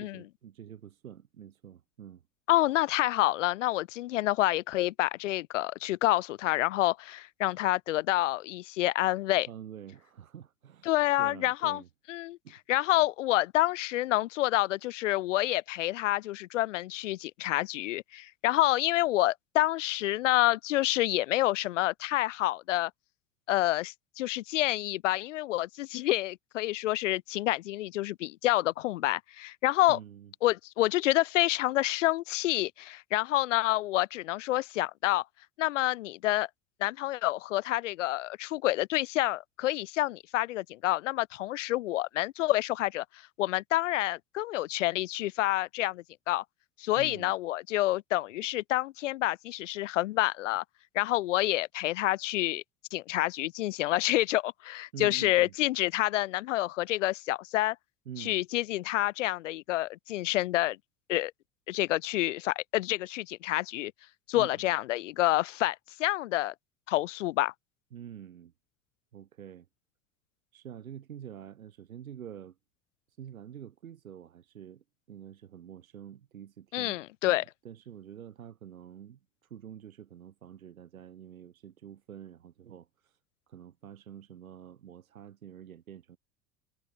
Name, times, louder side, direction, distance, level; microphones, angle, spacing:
voice 1, 0.0-2.2 9.5-11.9 12.4-12.6 29.9-30.3 47.0-47.4 54.9-55.5 58.1-58.4 64.3-64.7 67.9-68.5 69.1-69.7 70.5-72.6 73.1-77.0 77.2-83.2 83.5-86.2, right 9 dB, 75° right, 1.0 m, -47 dB
voice 2, 2.5-9.5 10.9-11.8 12.1-12.4 12.7-22.9 23.5-30.0 30.4-35.2 35.6-36.5 36.8-43.0 43.4-46.4 46.8-50.6 50.9-52.6 52.9-57.8 58.2-60.8 61.1-61.3 61.7-63.9 64.3-66.5 66.9-67.5 76.7-77.4, left 16 dB, 60° left, 0.6 m, -28 dB
figure-of-eight pair, 75°, 42 cm